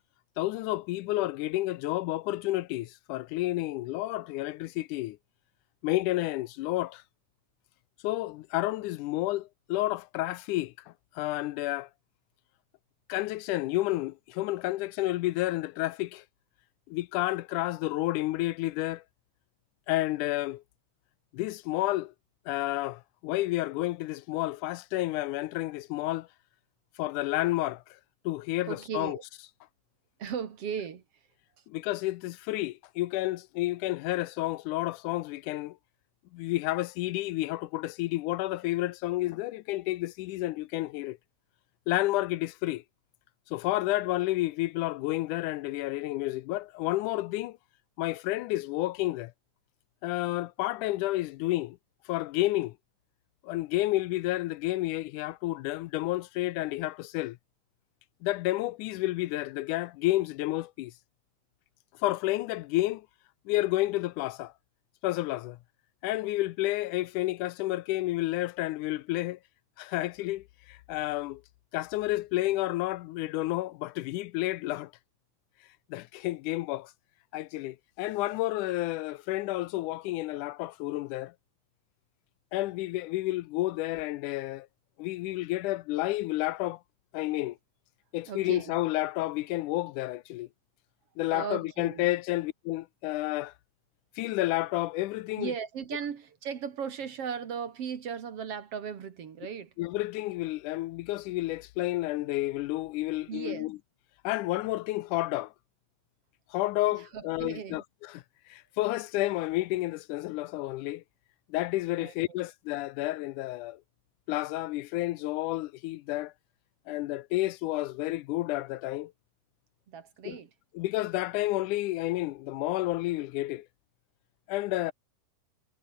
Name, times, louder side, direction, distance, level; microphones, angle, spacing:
voice 1, 0.4-5.2 5.8-7.0 8.0-11.9 13.1-16.2 16.9-19.0 19.9-20.6 21.3-22.1 22.5-26.3 27.0-27.8 28.3-29.2 31.7-35.8 36.3-41.2 41.9-42.8 43.5-47.6 48.0-49.3 50.0-51.8 52.1-52.7 53.4-57.4 58.2-60.9 62.0-63.1 63.5-64.5 65.0-65.6 66.0-69.4 69.8-71.4 71.7-74.9 75.9-76.9 77.3-81.3 82.5-84.7 85.0-86.8 87.1-87.6 88.1-90.5 91.2-93.5 94.2-95.5 99.8-103.8 104.2-105.5 106.5-108.2 108.5-111.0 111.5-113.8 114.3-116.3 116.9-119.1 120.3-120.4 120.7-123.7 124.5-124.9, left 17 dB, 80° left, 2.1 m, -30 dB
voice 2, 28.7-29.2 30.2-31.0 88.3-88.8 91.3-92.1 95.4-99.7 103.3-103.7 106.9-107.8 112.0-112.1 119.9-120.5, right 7 dB, 55° right, 2.5 m, -37 dB
omnidirectional pair, 3.6 m